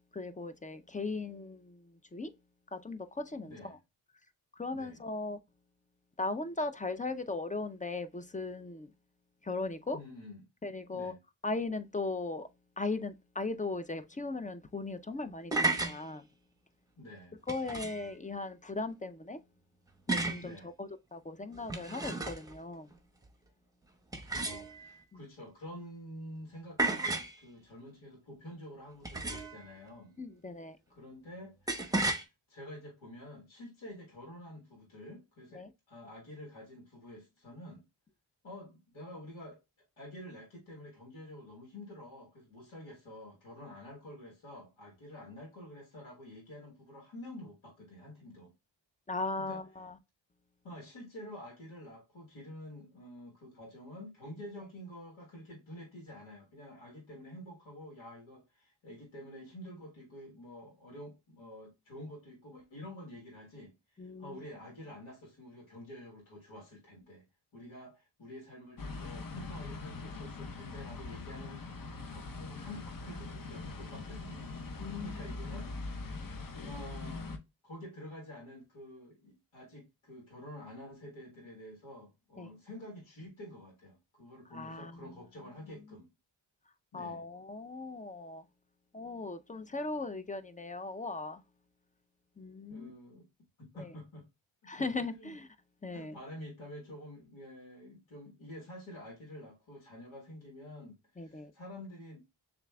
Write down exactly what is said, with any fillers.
그리고 이제 개인주의가 좀 더 커지면서 네. 네. 그러면서 나 혼자 잘 살기도 어려운데 무슨 결혼이고 음. 그리고 네. 아이는 또 아이는 아이도 이제 키우면은 돈이 정말 많이 드니까 네. 그거에 의한 부담 때문에 점점 네. 적어졌다고 생각을 하고 있거든요. 그렇죠. 그런 생각 그 젊은 층에서 보편적으로 하고 있잖아요. 음, 네네. 그런데 제가 이제 보면 실제 이제 결혼한 부부들, 그래서 네. 아, 아기를 가진 부부에서는 어 내가 우리가 아기를 낳기 때문에 경제적으로 너무 힘들어. 그래서 못 살겠어. 결혼 안 할 걸 그랬어. 아기를 안 낳을 걸 그랬어라고 얘기하는 부부를 한 명도 못 봤거든요. 한 팀도. 그러니까 아, 어, 실제로 아기를 낳고 기르는 어, 그 가정은 경제적인 거가 그렇게 눈에 띄지 않아요. 그냥 아기 때문에 행복하고 야 이거 아기 때문에 힘든 것도 있고 뭐 어려운 뭐 좋은 것도 있고 뭐 이런 건 얘기를 하지. 어, 음, 우리 아기를 안 낳았었으면 우리가 경제적으로 더 좋았을 텐데 우리가 우리의 삶을 좀 더 풍성하게 살 수 있었을 텐데라고 얘기하는 부부 한 학교도 못 봤거든요. 그러니까 음, 이거는 어, 거기에 들어가지 않은 그 아직 그 결혼을 안 한 세대들에 대해서 어, 네. 생각이 주입된 것 같아요. 그걸 보면서 아, 그런 걱정을 하게끔. 네. 어, 어, 좀 새로운 의견이네요. 와, 음, 그 네. 네, 바람이 있다면 조금 예, 좀 이게 사실 아기를 낳고 자녀가 생기면 네네. 사람들이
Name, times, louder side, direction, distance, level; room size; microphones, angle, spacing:
voice 1, 0.1-2.3 2.7-3.8 4.6-5.4 6.2-8.9 9.4-10.0 10.6-11.1 11.4-12.5 12.8-16.3 17.5-19.4 20.1-22.9 25.1-25.2 30.2-30.8 35.5-35.7 49.1-49.9 64.0-64.4 74.8-75.2 82.4-82.5 84.5-85.0 86.9-88.4 88.9-91.4 92.4-92.9 93.8-93.9 94.7-95.5 95.8-96.2 101.2-101.5, left 3 dB, 20° left, 0.4 m, -38 dB
voice 2, 9.9-10.5 10.9-11.2 17.0-17.4 20.4-20.7 24.3-30.2 30.9-37.8 38.4-48.5 49.4-49.7 50.6-67.3 67.5-74.5 74.8-76.3 76.6-86.1 86.9-87.2 92.7-93.3 93.6-94.3 94.6-95.4 95.9-102.2, left 1 dB, 85° left, 1.3 m, -49 dB
sound 1, 15.3-16.0 17.5-18.1 20.1-20.5 21.5-22.5 24.1-24.9 26.8-27.3 29.0-29.6 31.7-32.2, right 3 dB, 10° right, 0.9 m, -33 dB
sound 2, 68.8-77.4, left 3 dB, 45° left, 0.8 m, -42 dB
6.8 x 2.5 x 2.2 m
cardioid pair, 45°, 46 cm